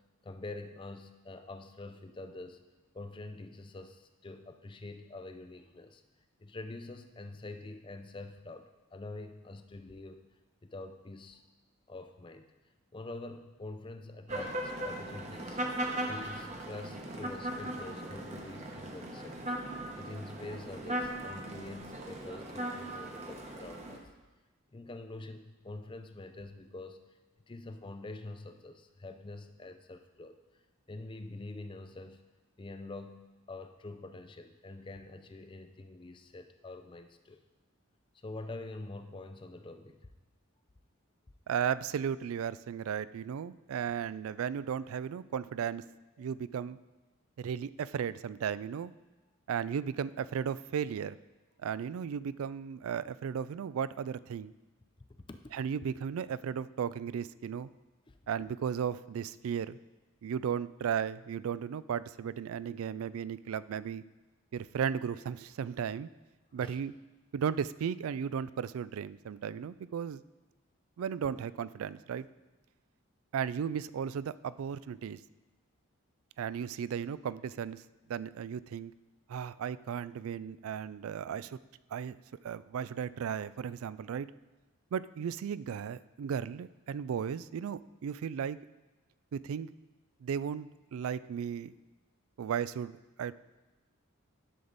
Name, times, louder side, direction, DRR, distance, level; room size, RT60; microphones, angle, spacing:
voice 1, 0.2-2.6 2.9-6.0 6.4-10.3 10.6-11.4 11.9-12.5 12.9-15.6 16.1-19.4 20.0-24.1 24.7-27.0 27.5-30.4 30.9-32.2 32.6-37.4 38.1-40.1 46.2-46.3 55.2-55.4 58.1-58.2 66.5-66.8, left 2 dB, 25° left, 8 dB, 0.4 m, -46 dB
sound 1, 14.3-24.0, right 1 dB, 30° right, 1.1 m, -38 dB
voice 2, 41.5-45.8 46.2-46.8 47.4-48.9 49.5-51.2 51.6-54.5 55.5-57.7 58.3-59.8 60.2-64.0 64.5-66.1 66.5-66.9 67.3-70.2 71.0-72.3 73.3-75.2 76.4-77.8 78.1-78.9 79.3-81.6 81.9-82.2 82.4-84.3 84.9-88.6 89.3-89.7 90.2-91.7 92.4-93.3, right 7 dB, 75° right, 17 dB, 0.3 m, -35 dB
11.0 x 6.9 x 4.0 m, 1.2 s
head